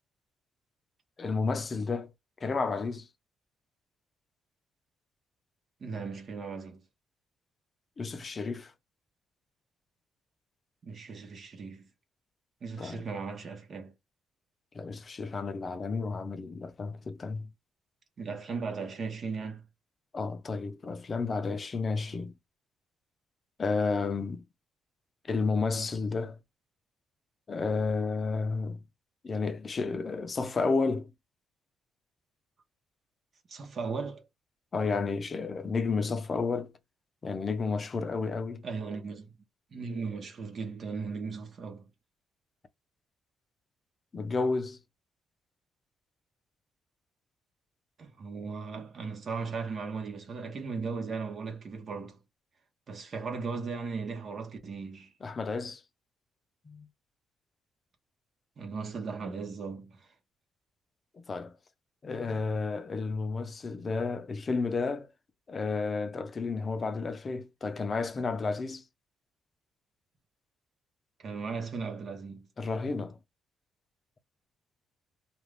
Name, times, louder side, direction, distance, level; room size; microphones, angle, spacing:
voice 1, 1.2-2.1 2.4-3.1 8.0-8.7 12.8-13.0 14.7-17.5 20.1-22.3 23.6-24.4 25.3-26.4 27.5-28.8 29.2-31.1 34.7-36.7 37.2-38.6 44.1-44.8 55.2-55.8 56.7-56.9 61.2-61.6 62.0-65.1 65.5-68.8 72.6-73.2, left 4 dB, 35° left, 0.6 m, -31 dB
voice 2, 5.8-6.8 10.8-11.9 12.6-13.9 18.2-19.6 33.5-34.3 38.6-39.3 39.7-41.9 48.0-52.2 52.9-55.1 58.6-60.1 71.2-72.5, right 4 dB, 50° right, 0.9 m, -37 dB
2.5 x 2.4 x 3.3 m
cardioid pair, 90°, 0 cm